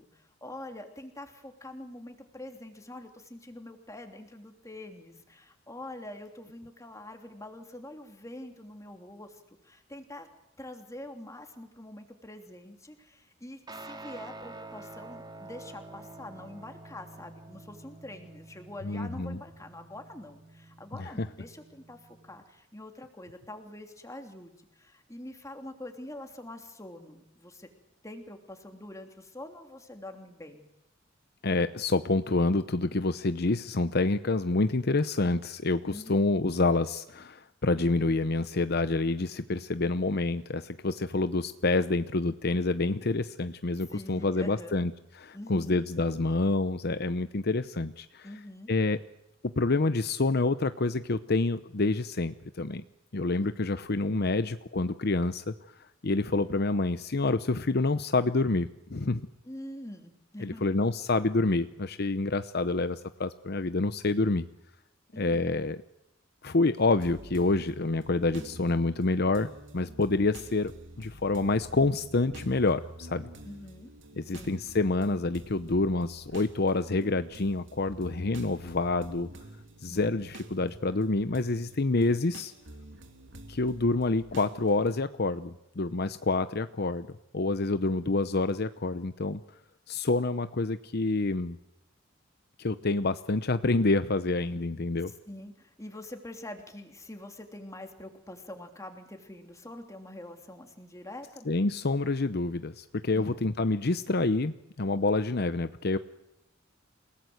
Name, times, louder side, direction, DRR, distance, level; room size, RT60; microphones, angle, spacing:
voice 1, 0.0-10.3 10.6-27.7 28.0-30.7 35.9-36.3 43.9-44.8 45.3-45.8 48.2-48.7 53.4-53.7 59.4-60.6 65.1-65.5 73.4-73.9 74.3-74.6 95.1-101.5 103.1-103.6, left 1 dB, 15° left, 4 dB, 3.1 m, -45 dB
Guitar, 13.7-22.4, right 2 dB, 20° right, 2.2 m, -48 dB
voice 2, 18.9-19.4 21.0-21.3 31.4-48.3 48.7-49.0 49.4-52.8 53.1-59.2 60.4-64.5 65.2-65.8 66.4-70.7 71.0-73.3 74.2-79.3 79.8-82.5 83.5-87.1 87.3-89.4 89.9-91.6 92.6-95.1 101.5-106.0, left 3 dB, 55° left, 11 dB, 0.8 m, -27 dB
sound 1, 66.7-85.0, right 1 dB, 65° right, 3.2 m, -48 dB
29.5 x 18.5 x 8.0 m, 0.87 s
head